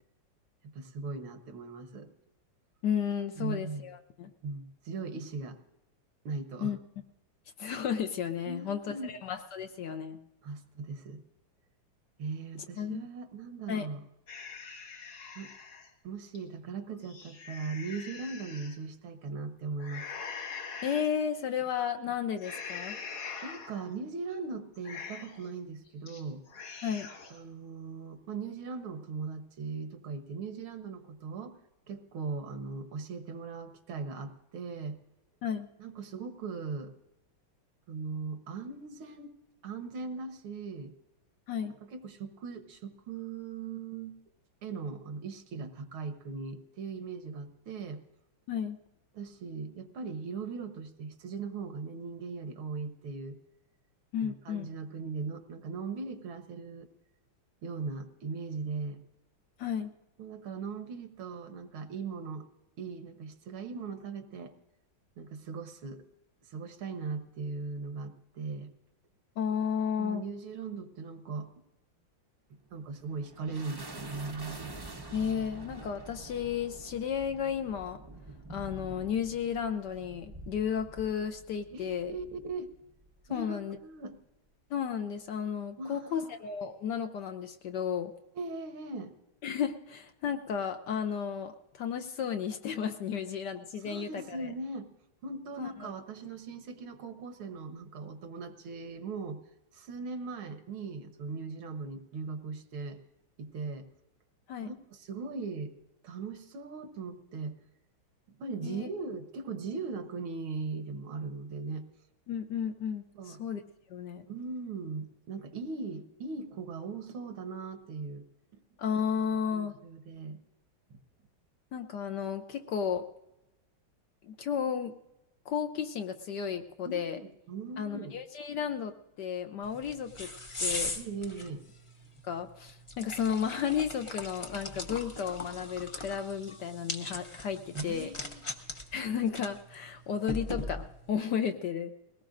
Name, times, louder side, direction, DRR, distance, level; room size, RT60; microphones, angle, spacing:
voice 1, 0.8-2.1 3.4-3.9 4.4-5.6 6.3-6.7 8.5-9.2 10.4-11.2 12.2-14.0 15.4-15.5 16.0-20.1 23.4-26.4 27.3-31.6 31.9-35.0 35.8-36.9 37.9-39.3 39.6-40.9 41.8-44.2 44.6-48.0 49.1-53.4 54.2-56.9 57.6-59.0 60.2-62.5 62.8-64.5 65.2-66.1 66.5-68.7 70.0-71.5 72.7-74.7 81.7-82.7 83.3-84.2 85.8-86.3 88.4-89.2 93.8-94.9 95.2-99.4 99.7-103.0 103.4-103.9 104.6-105.7 106.0-107.5 108.3-111.8 113.2-113.5 114.3-118.3 118.5-118.6 119.5-120.4 126.9-128.2 131.0-131.6 137.7-138.4, right 4 dB, 80° right, 7 dB, 1.9 m, -39 dB
voice 2, 2.8-4.3 6.6-6.8 7.6-10.2 12.8-13.0 13.7-13.9 20.8-23.0 26.8-27.1 35.4-35.7 41.5-41.7 48.5-48.8 54.1-54.7 59.6-59.9 69.4-70.2 75.1-78.0 78.5-82.1 83.3-83.8 84.7-88.1 89.4-94.5 95.6-95.9 104.5-104.7 108.6-108.9 112.3-113.6 113.9-114.2 118.8-119.8 121.7-123.1 124.2-124.9 125.5-127.2 127.8-130.3 130.6-130.9 132.2-138.1 138.9-141.9, left 8 dB, 70° left, 7 dB, 1.1 m, -33 dB
sound 1, 14.3-15.9 16.3-16.4 16.9-18.8 19.8-21.1 21.5-21.9 22.4-23.9 24.3-24.4 24.7-25.5 25.9-26.2 26.5-27.4, left 6 dB, 85° left, 2.8 m, -43 dB
sound 2, 72.7-83.4, right 2 dB, 35° right, 0.4 m, -47 dB
sound 3, 129.6-141.1, left 2 dB, 40° left, 0.4 m, -40 dB
21.0 x 18.0 x 2.5 m, 0.92 s
omnidirectional pair, 2.3 m